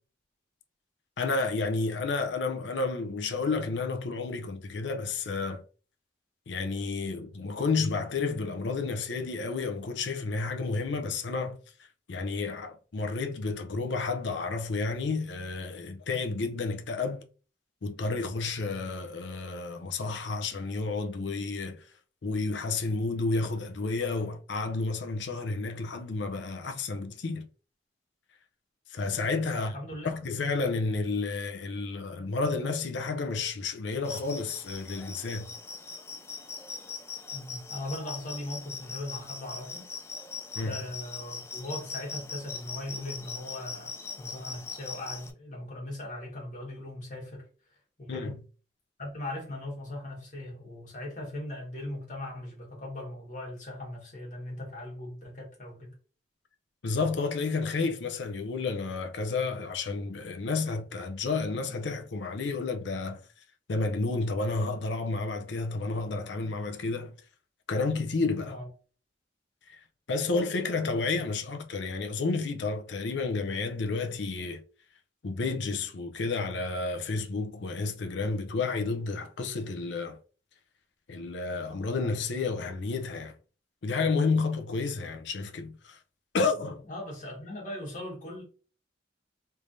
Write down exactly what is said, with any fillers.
انا يعني انا انا انا مش هقول لك ان انا طول عمري كنت كده، بس يعني ما كنتش بعترف بالامراض النفسيه دي قوي، او ما كنتش شايف ان هي حاجه مهمه. بس انا يعني مريت بتجربه، حد اعرفه يعني آه، تعب جدا، اكتئب، واضطر يخش آه، آه، مصحه عشان يقعد وي- ويحسن موده وياخد ادويه، وقعد له مثلا شهر هناك لحد ما بقى احسن بكتير. طب فساعتها الحمد لله. أدركت فعلا ان ال- ال- المرض النفسي ده حاجه مش مش قليله خالص آه، للانسان. مم. انا برضه حصل لي موقف مشابه مع حد اعرفه. مم. آه وهو ساعتها اكتشف ان هو يقول ان هو مصحة نفسية، وقعد لما كنا بنسأل عليه كانوا بيقعدوا يقولوا مسافر وكده، مم. لحد ما عرفنا ان هو في مصحة نفسية. وساعتها فهمنا قد ايه المجتمع مش بيتقبل موضوع الصحة النفسية ده، ان انت تعالجه بدكاترة وكده. بالظبط، هو تلاقيه كان خايف مثلا يقول انا كذا، عشان الناس هت... هتجا الناس هتحكم عليه، يقول لك ده ده مجنون، طب انا هقدر اقعد معاه بعد كده، طب انا هقدر اتعامل معاه بعد كده، كلام كتير بقى. اه. بس هو الفكره توعيه مش اكتر، يعني اظن في ت- تقريبا جمعيات دلوقتي وبيجز وكده على فيسبوك وانستجرام بتوعي ضد قصه ال... الامراض النفسيه واهميتها يعني. ودي حاجه مهمه، خطوه كويسه يعني، شايف كده. اه بس اتمنى بقى يوصلوا لكل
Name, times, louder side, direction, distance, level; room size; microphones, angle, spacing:
voice 1, 1.2-5.6 6.5-11.6 12.1-17.2 17.8-21.8 22.2-27.5 28.9-29.7 30.0-35.5 40.6-40.8 48.1-48.4 56.8-63.2 63.7-67.1 67.7-68.6 69.7-74.6 75.2-80.2 81.1-83.3 83.8-86.0 86.3-86.8, left 3 dB, 75° left, 0.6 m, -31 dB
voice 2, 29.5-30.2 37.3-39.9 40.6-47.5 48.0-48.4 49.0-55.9 68.4-68.7 86.8-88.4, left 1 dB, 45° left, 1.5 m, -39 dB
sound 1, 34.0-45.3, left 4 dB, 15° left, 0.3 m, -41 dB
3.3 x 3.3 x 2.6 m
head